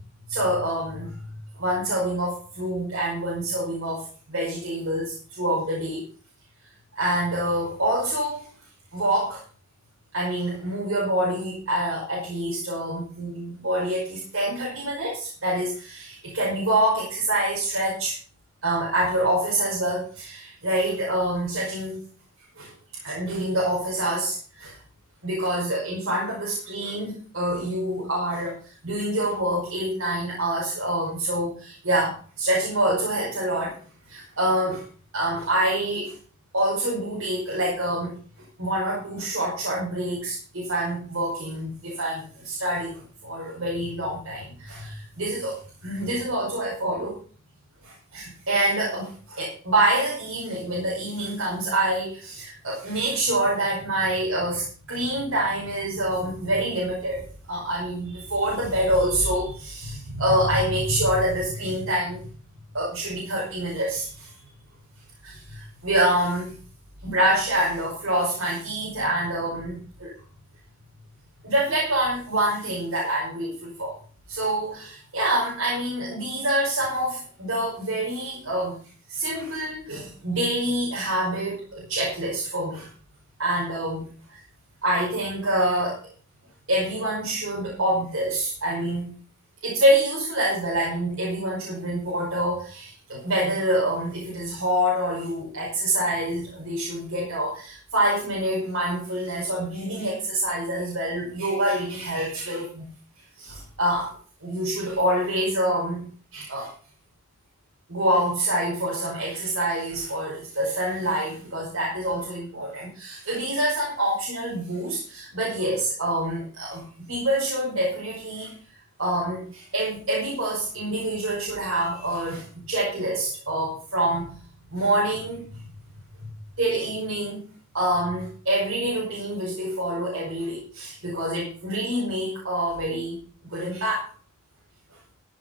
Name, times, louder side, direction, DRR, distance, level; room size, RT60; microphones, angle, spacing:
voice 1, 0.3-1.2 1.6-6.0 6.9-8.5 8.9-9.4 10.1-18.2 18.6-22.0 22.6-24.8 25.2-33.8 34.1-34.9 35.1-36.1 36.5-38.2 38.6-47.2 47.8-54.6 54.9-62.2 62.7-64.3 65.2-66.5 67.0-70.1 71.4-74.0 74.3-78.8 79.1-82.9 83.4-84.4 84.8-86.0 86.7-89.1 89.6-102.9 103.4-104.2 104.4-106.1 106.3-106.7 107.9-118.5 119.0-124.3 124.7-125.5 126.6-127.4 127.7-133.2 133.5-134.1, right 1 dB, 75° right, -5 dB, 5.5 m, -26 dB
15.0 x 7.8 x 5.8 m, 0.40 s
head